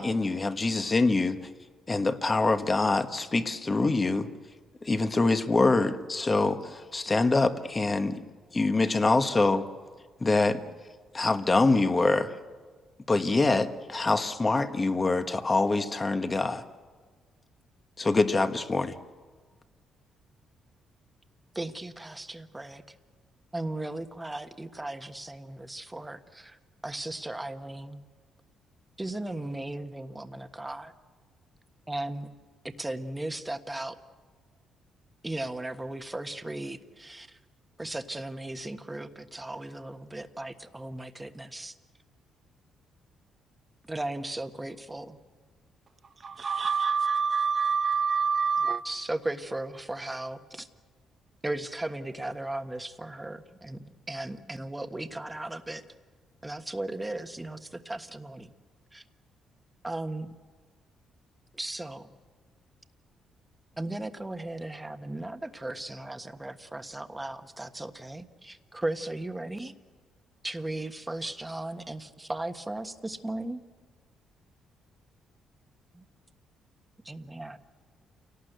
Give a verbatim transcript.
in you. You have Jesus in you, and the power of God speaks through you, even through his word. So stand up. And you mentioned also that how dumb you were, but yet how smart you were to always turn to God. So good job this morning. Thank you, Pastor Greg. I'm really glad you guys are saying this for our sister Eileen. She's an amazing woman of God. And it's a new step out. You know, whenever we first read for such an amazing group, it's always a little bit like, oh my goodness. But I am so grateful. So grateful for how they were just coming together on this for her and, and, and what we got out of it. And that's what it is. You know, it's the testimony. Um, so I'm going to go ahead and have another person who hasn't read for us out loud, if that's okay. Chris, are you ready to read First John and five for us this morning? Amen.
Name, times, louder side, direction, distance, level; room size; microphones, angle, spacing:
voice 1, 0.0-1.4 1.9-4.3 4.8-8.2 8.5-9.6 10.2-10.6 11.1-12.3 13.1-16.6 18.0-18.9, left 3 dB, 25° left, 1.4 m, -25 dB
voice 2, 21.5-22.8 23.5-26.6 26.8-28.0 29.0-30.9 31.9-32.3 32.8-33.9 35.2-37.4 37.8-41.7 43.9-45.2 48.8-50.7 51.4-55.8 56.4-58.5 58.9-59.0 59.8-60.3 61.5-62.1 63.8-69.7 70.4-73.6 75.9-76.0 77.0-77.6, right 2 dB, 15° right, 1.4 m, -36 dB
voice 3, 46.2-48.8, right 5 dB, 35° right, 0.9 m, -26 dB
28.5 x 18.5 x 8.1 m
cardioid pair, 90°, 0 cm